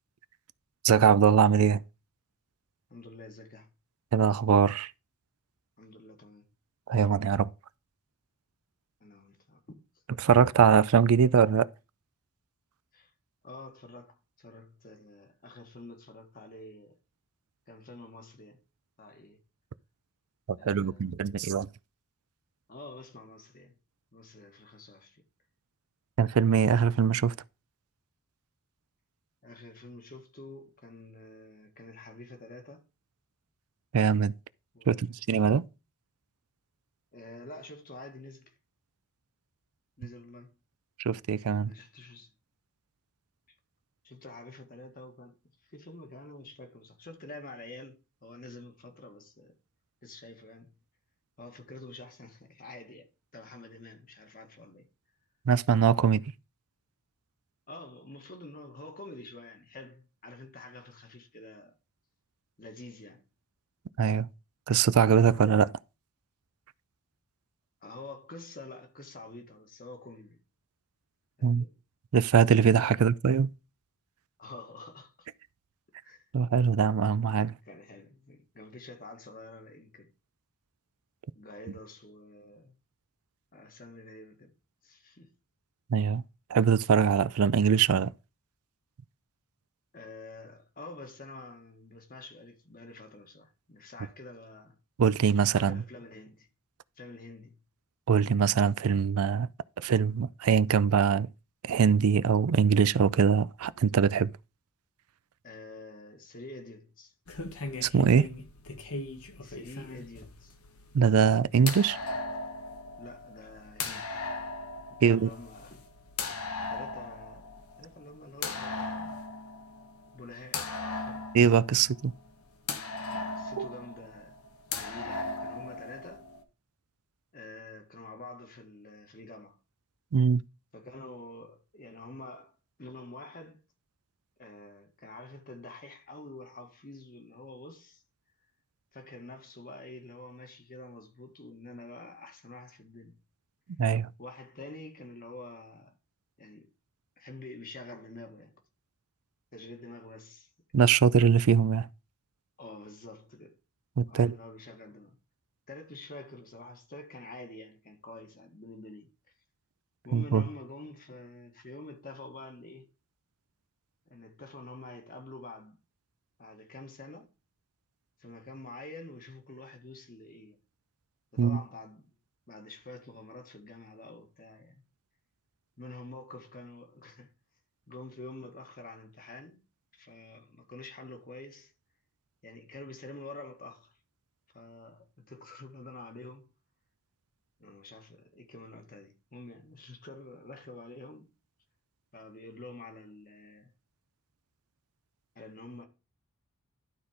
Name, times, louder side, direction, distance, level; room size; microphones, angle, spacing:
voice 1, 0.8-1.8 4.1-4.9 6.9-7.5 10.2-11.7 20.5-21.7 26.2-27.3 33.9-34.3 34.9-35.6 41.0-41.7 55.5-56.2 64.0-64.3 64.7-65.7 71.4-71.6 72.1-73.5 76.3-77.5 85.9-86.2 86.5-88.1 95.0-95.8 98.1-99.5 99.8-101.3 101.6-104.3 107.8-108.3 110.9-112.0 115.0-115.3 121.3-122.1 123.6-123.7 130.1-130.4 143.8-144.1 150.7-151.9 154.0-154.3 160.1-160.4 171.4-171.6, right 7 dB, 80° right, 0.4 m, -23 dB
voice 2, 2.9-3.7 5.8-6.5 9.0-9.8 12.9-13.1 13.4-17.0 17.7-18.6 19.0-19.4 20.6-21.1 22.7-23.8 24.1-25.2 29.4-32.9 34.7-35.1 37.1-38.6 40.0-40.5 41.5-42.3 44.0-45.4 45.7-49.6 50.0-50.7 51.4-54.9 57.7-61.7 62.6-63.2 67.8-70.4 71.4-71.7 74.4-75.1 76.0-76.2 77.4-80.1 81.3-82.8 83.5-84.5 84.8-85.3 89.9-94.8 95.6-96.5 97.0-97.6 105.4-107.1 109.4-110.6 113.0-114.2 114.9-115.9 116.7-117.5 117.8-119.2 120.1-121.3 123.3-124.4 124.7-126.2 127.3-129.6 130.7-133.6 134.4-138.0 138.9-143.2 144.2-145.9 146.4-146.7 147.2-148.5 149.5-150.5 152.6-153.6 154.1-155.2 155.7-159.1 160.0-162.9 164.1-165.8 166.4-167.3 168.2-170.6 171.3-172.1 172.5-174.8 175.8-177.3 177.9-179.6 179.9-181.7 182.4-183.9 184.5-186.5 187.6-191.3 192.1-193.7 195.3-195.8, left 2 dB, 40° left, 1.6 m, -47 dB
sound 1, 107.3-126.4, left 3 dB, 75° left, 1.3 m, -38 dB
12.0 x 4.3 x 5.0 m
head